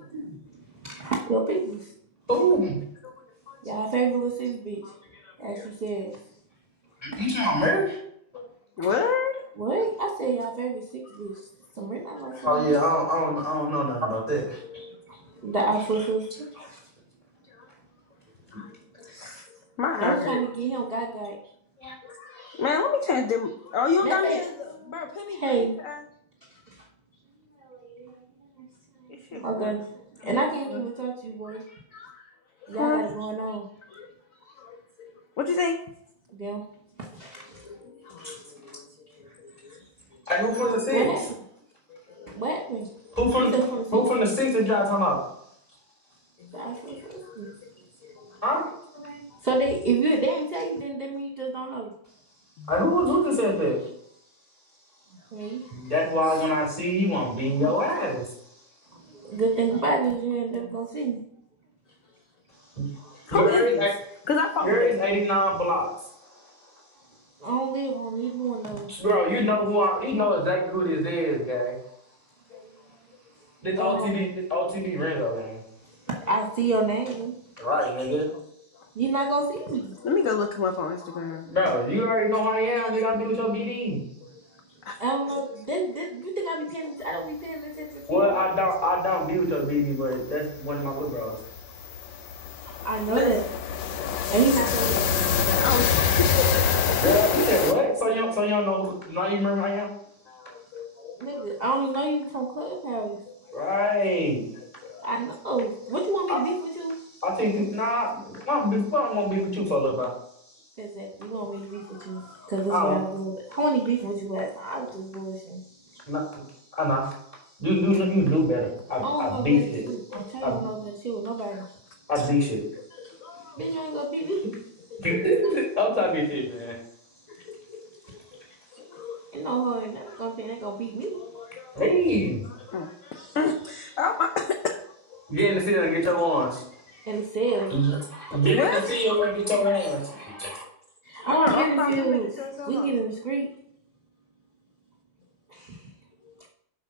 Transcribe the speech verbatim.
Your peoples. Ooh. Y'all favorite little sis bitch. As she says. You sound married? What? What? I said y'all favorite six bitch. Some real like oh yeah, I don't, I don't, I don't know nothing about that. The actual sister. My I'm trying to get him got got. Man, let me change them. Oh, you got me. Bro, put me hey. Okay. And I can't even talk to you, boy. Y'all got it going on. What you think? Damn. Hey, who from the six? What happened? Who from the who from the six that y'all talking about? Huh? So they, if you they ain't tell you, then that means you just don't know. I who was who said that? Me. That's why when I see you, I'm beating your ass. Good thing about it is you ain't never gonna see me. Cause I thought there is eighty-nine blocks. I don't live on either one of those. Bro, you know who I, you know exactly who this is, gang. This O T B, this O T B Rando, man. I see your name. Right, nigga. You not gonna see me. Let me go look him up on Instagram. Bro, you already know who I am. You gotta do with your B D. I don't know. This, this, you think I be paying? I don't be paying attention. Well, I don't. I don't be with your B D, but that's one of my good bros. I know that. And he's not saying that. You said what? So you, so you don't know? Now you remember who I am? Nigga, I only know you from Clubhouse. Right. I know. What you want me to be with you? I think nah. I'm gonna be with you for a little while. Cause that you want me to beef with you? Cause this um, is I want to beef with you, but I was just bullshitting. Nah, I'm not. You you you do better. I I, I beef it. I'm trying to know that shit with nobody. I beef it. Bitch, you ain't gonna beef me. I'm trying to beef it, man. You know who ain't gonna think they gonna beat me? Hey. Get in the field and get your ones. In the field. Mm-hmm. Get in the field and get your hands. I don't get in the field. We get in the street.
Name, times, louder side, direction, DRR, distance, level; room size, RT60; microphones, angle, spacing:
voice 1, 0.8-1.9 3.6-4.8 5.4-6.2 9.6-11.3 11.7-12.8 14.0-14.1 15.1-16.3 16.6-16.8 20.0-21.4 24.0-24.4 24.8-25.7 27.7-28.1 29.3-31.6 32.7-33.7 36.3-36.6 37.0-37.6 38.2-38.4 40.9-41.3 42.3-42.9 43.4-44.0 46.5-47.5 48.9-51.9 55.3-55.6 57.6-57.7 59.2-61.2 67.4-68.9 72.6-72.7 73.8-74.3 76.1-77.3 78.9-79.8 85.0-88.4 92.6-93.4 94.3-95.1 101.2-103.2 105.0-106.9 110.8-115.6 119.0-121.6 123.6-124.4 129.3-131.2 137.1-137.7 141.0-143.5 145.5-145.8, right 3 dB, 35° right, -1 dB, 1.4 m, -28 dB
voice 2, 2.3-2.8 7.0-8.0 12.4-14.4 21.8-21.9 38.2-38.3 40.3-41.1 43.2-43.5 43.9-45.2 48.4-48.6 52.7-53.8 55.7-58.3 62.8-62.9 63.3-63.9 64.6-65.9 68.9-71.8 73.6-75.6 77.6-78.3 81.4-84.0 88.1-91.4 97.0-99.9 103.5-104.5 106.3-106.4 107.2-110.1 112.7-113.0 116.1-116.4 116.8-117.1 117.6-119.8 120.4-120.7 122.1-122.6 125.0-126.8 131.7-132.4 135.3-136.6 137.7-140.6, equal, 20° left, -3 dB, 4.0 m, -24 dB
voice 3, 4.8-5.7 8.3-8.5 8.8-9.4 12.1-12.5 14.6-15.0 15.4-15.5 17.5-17.6 18.5-19.5 19.8-20.5 20.8-20.9 22.0-26.0 29.3-29.7 30.2-30.4 30.7-30.8 31.4-32.2 32.6-33.0 33.5-33.6 33.9-34.1 34.5-35.1 35.4-35.8 37.4-39.8 41.9-42.4 43.0-43.1 46.4-46.9 47.2-47.5 48.0-48.4 49.3-49.4 52.6-52.7 55.4-55.7 56.2-56.5 63.1-63.9 64.3-64.9 72.5-72.6 78.7-78.9 80.0-81.5 82.8-82.9 84.8-85.0 87.7-87.9 90.7-90.9 93.1-93.3 94.1-94.7 95.5-96.5 100.3-101.5 103.3-103.7 104.8-105.1 108.5-108.6 111.3-112.5 120.1-120.3 121.5-121.7 122.1-122.3 122.9-123.9 124.9-125.5 127.3-127.9 128.7-129.2 130.1-130.2 131.1-131.8 132.7-134.8 135.1-135.2 135.8-135.9 136.9-137.1 138.3-138.9 140.4-140.6 141.3-142.9 146.3-146.5, left 5 dB, 60° left, 5 dB, 0.9 m, -30 dB
sound 1, 89.3-89.4 89.7-89.9 90.2-97.7, left 7 dB, 85° left, 1.4 m, -25 dB
7.5 x 5.6 x 5.5 m, 0.69 s
omnidirectional pair, 2.0 m